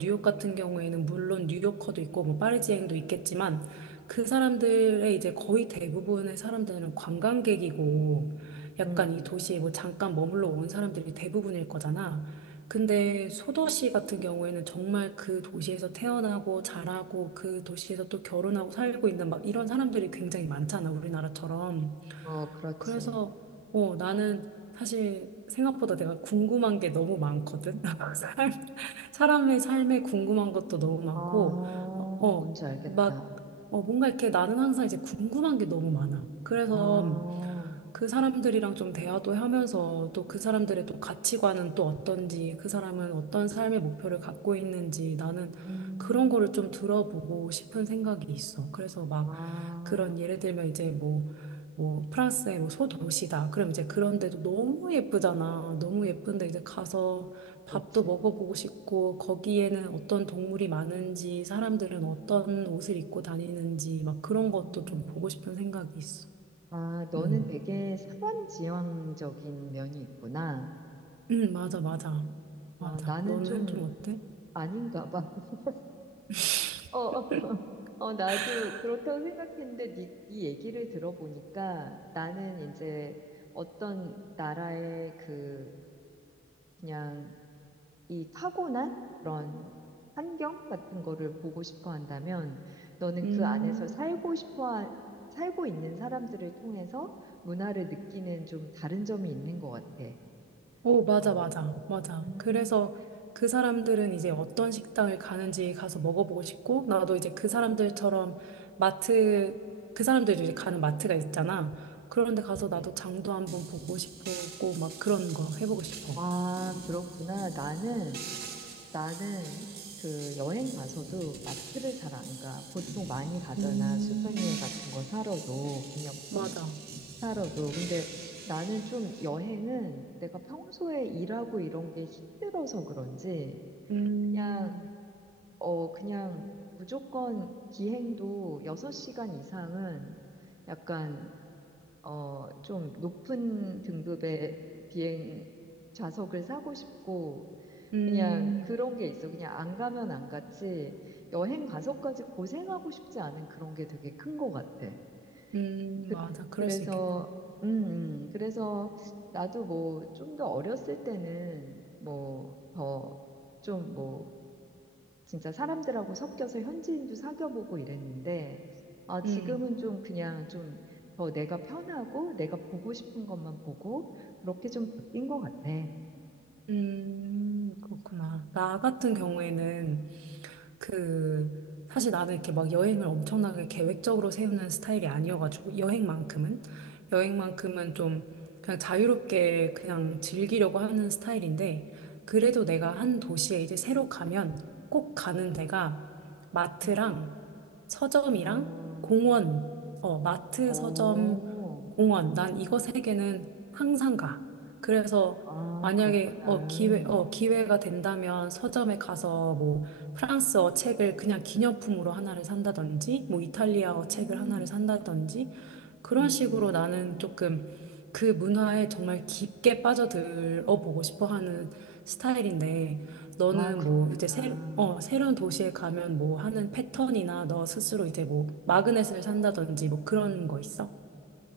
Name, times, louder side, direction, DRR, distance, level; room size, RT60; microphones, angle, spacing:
voice 1, 0.0-12.3 12.7-22.3 22.8-23.3 23.7-24.5 24.8-31.6 32.2-32.5 32.9-33.1 33.7-37.3 38.0-45.7 46.0-49.4 49.9-51.3 51.8-66.2 67.2-67.4 71.3-72.3 72.8-74.2 76.3-76.9 77.3-77.4 78.3-78.7 93.2-94.1 100.8-102.9 103.4-109.6 110.0-116.2 123.6-124.7 126.3-126.8 133.9-134.8 147.9-148.7 155.5-156.3 156.6-156.8 157.2-157.3 169.2-169.6 176.7-180.1 180.4-181.6 181.9-188.2 188.6-196.1 196.5-197.4 197.9-198.7 199.0-199.7 200.0-201.4 202.0-204.4 204.8-205.4 205.8-217.7 218.1-230.9, right 7 dB, 90° right, 17 dB, 0.3 m, -29 dB
voice 2, 8.8-9.3 22.2-23.2 31.1-33.4 36.7-37.8 45.6-46.3 49.3-50.2 57.7-58.1 64.6-65.3 66.7-70.7 72.8-73.8 74.5-75.3 75.7-75.8 76.9-77.6 78.0-83.2 83.5-85.7 86.8-87.3 88.1-88.9 89.2-89.7 90.2-94.9 95.4-97.1 97.4-100.1 101.2-101.4 102.2-102.7 107.8-108.0 112.7-112.9 116.2-118.2 118.9-119.7 120.0-126.5 127.2-132.1 132.4-133.6 134.3-134.7 135.6-136.5 136.8-140.2 140.7-141.3 142.0-144.5 144.9-145.4 145.9-147.5 147.8-155.0 156.1-156.2 156.6-157.3 157.6-163.1 163.6-164.3 165.3-168.6 169.1-170.8 171.2-175.9 196.8-197.2 198.4-199.2 200.7-202.0 205.5-206.1 206.4-207.2 214.1-214.7 216.2-216.7 223.5-224.9, right 2 dB, 20° right, 8 dB, 0.4 m, -36 dB
sound 1, 113.5-129.3, right 5 dB, 50° right, 0.8 m, -44 dB
13.0 x 8.6 x 6.8 m, 2.9 s
head